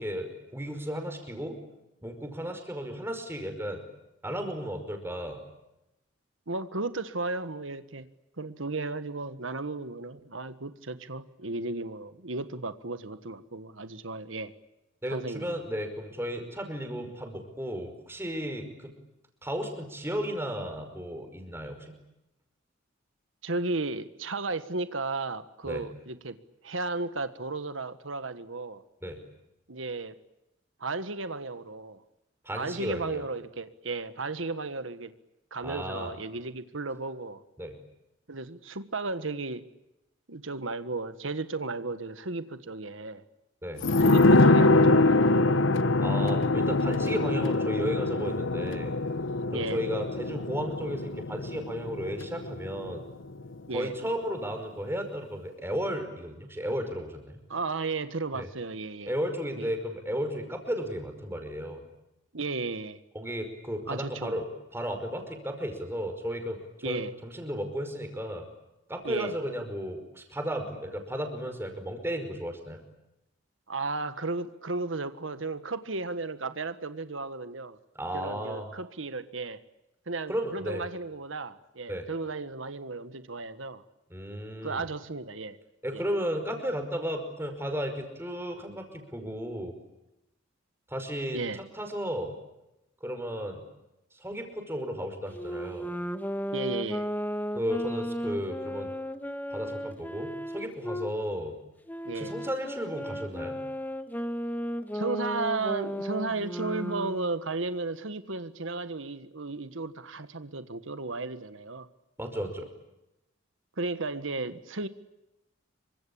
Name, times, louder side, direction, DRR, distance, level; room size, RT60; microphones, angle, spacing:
voice 1, 0.0-1.6 2.0-3.8 4.2-5.4 15.0-18.9 19.4-22.0 25.6-25.8 29.0-29.2 32.4-33.3 35.6-36.1 37.6-37.8 43.6-43.9 46.0-49.0 49.5-53.1 53.7-57.4 58.3-58.5 59.1-61.8 63.1-68.5 68.9-72.8 78.0-78.7 80.3-80.8 81.9-82.1 84.1-84.9 85.8-89.8 90.9-92.3 93.0-93.6 94.1-95.9 97.5-98.9 99.5-101.6 102.1-103.6 112.2-112.7, equal, 10° right, 6 dB, 5.3 m, -34 dB
voice 2, 6.5-8.1 8.4-14.5 15.1-15.5 23.4-26.4 26.6-28.8 29.7-30.1 30.8-32.0 32.6-35.1 35.5-37.4 38.3-39.6 40.3-43.2 44.0-45.6 49.5-49.8 53.7-53.9 57.5-59.1 59.6-59.7 62.3-63.0 63.9-64.3 66.8-67.1 69.0-69.3 73.7-77.8 78.1-79.6 80.1-83.8 84.6-85.6 85.9-86.0 91.3-91.6 96.5-97.1 102.0-102.3 104.9-111.9 113.8-114.9, right 3 dB, 85° right, 11 dB, 1.5 m, -34 dB
sound 1, 43.8-53.1 53.4-53.5, left 2 dB, 85° left, 1.0 m, -24 dB
Wind instrument woodwind instrument, 95.3-101.1 101.9-107.3, equal, 10° left, 1.6 m, -35 dB
28.0 x 25.0 x 8.7 m, 0.93 s
head